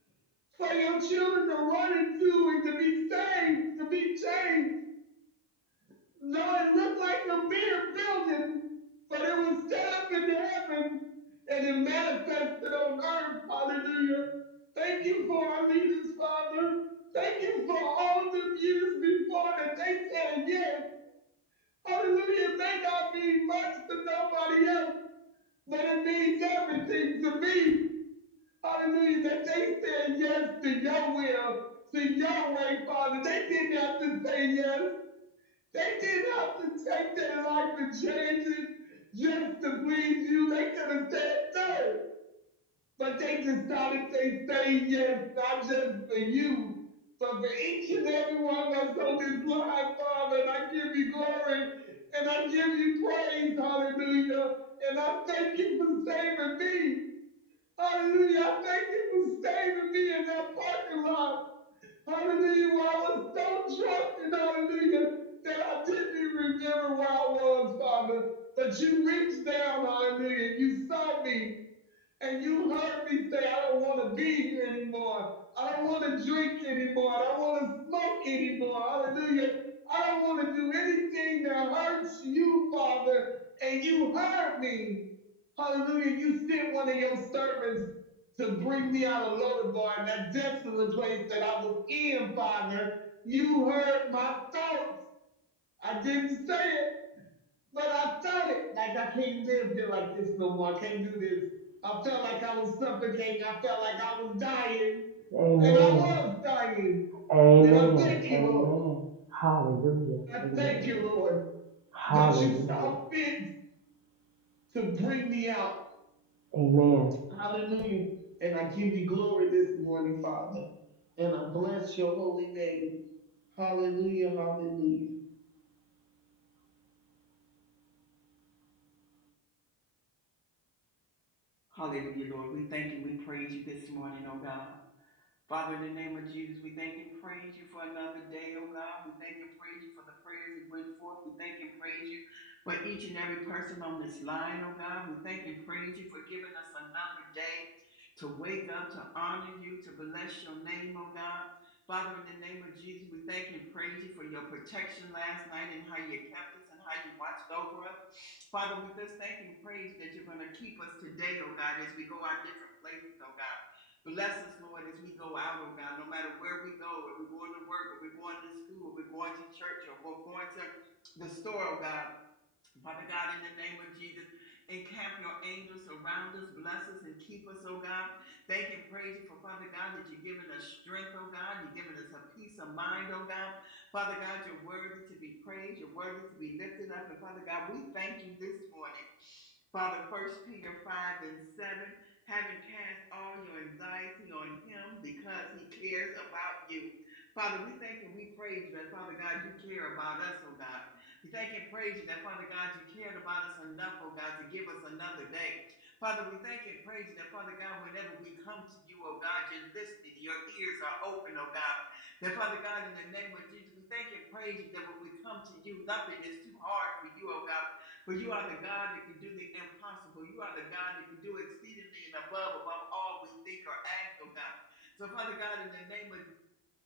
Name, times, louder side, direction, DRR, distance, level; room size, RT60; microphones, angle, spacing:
voice 1, 0.6-4.7 6.2-8.6 9.1-11.0 11.5-14.2 14.8-16.7 17.1-20.8 21.8-24.9 25.7-27.8 28.6-31.5 31.9-34.9 35.7-42.0 43.0-46.7 47.2-54.5 54.8-57.0 57.8-61.4 62.1-65.1 65.4-68.2 68.6-71.5 72.2-75.2 75.5-79.5 79.9-83.2 83.6-85.0 85.6-87.8 88.4-92.9 93.2-94.9 95.8-96.9 97.7-101.4 101.8-105.0 105.6-107.0 107.6-108.7 110.3-111.4 112.1-113.3 114.7-115.8 117.4-118.0 118.4-120.7 121.2-122.9 123.6-125.2, right 1 dB, 20° right, -2 dB, 1.2 m, -30 dB
voice 2, 105.3-106.1 107.3-109.0 109.3-111.0 111.9-112.9 116.5-117.1, right 6 dB, 45° right, 2 dB, 0.5 m, -24 dB
voice 3, 131.7-134.8 135.5-147.6 147.9-170.7 171.2-172.1 172.8-205.5 205.8-226.3, equal, 10° left, -3 dB, 0.7 m, -42 dB
4.6 x 3.6 x 2.6 m, 0.83 s
cardioid pair, 120°, 45 cm